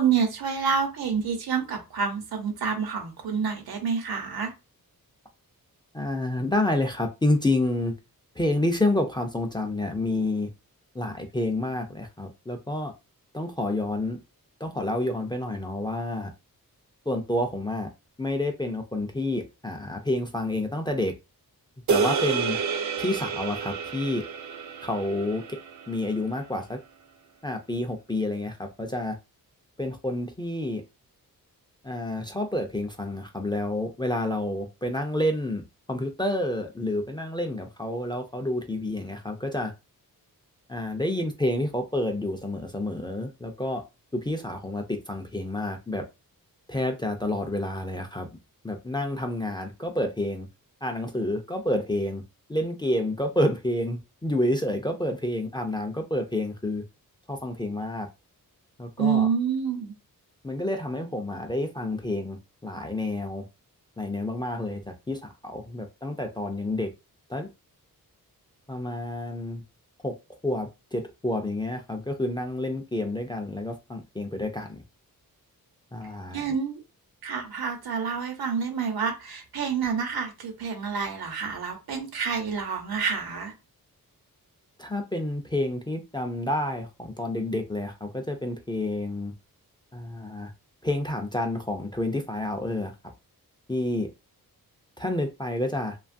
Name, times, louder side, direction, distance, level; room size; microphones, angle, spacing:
voice 1, 0.0-4.5 59.0-59.9 76.3-76.8 77.2-83.5, right 6 dB, 85° right, 0.8 m, -28 dB
voice 2, 5.9-8.0 8.4-10.5 10.9-12.9 13.3-14.2 14.6-16.3 17.1-17.9 18.2-21.2 21.9-22.6 23.0-24.2 24.8-25.6 25.9-26.8 27.4-29.2 29.8-30.8 31.8-39.7 40.7-43.8 44.1-46.1 46.7-48.3 48.6-50.5 50.8-52.2 52.5-56.8 57.3-58.1 58.8-59.3 60.4-63.5 64.0-66.9 67.3-67.5 68.7-69.6 70.0-70.2 70.4-74.8 75.9-76.4 84.8-89.3 89.9-90.5 90.8-92.9 93.7-94.1 95.0-96.0, left 1 dB, 15° left, 0.3 m, -29 dB
sound 1, 21.9-26.4, right 6 dB, 55° right, 0.4 m, -29 dB
2.8 x 2.3 x 2.5 m
wide cardioid pair, 140°, 36 cm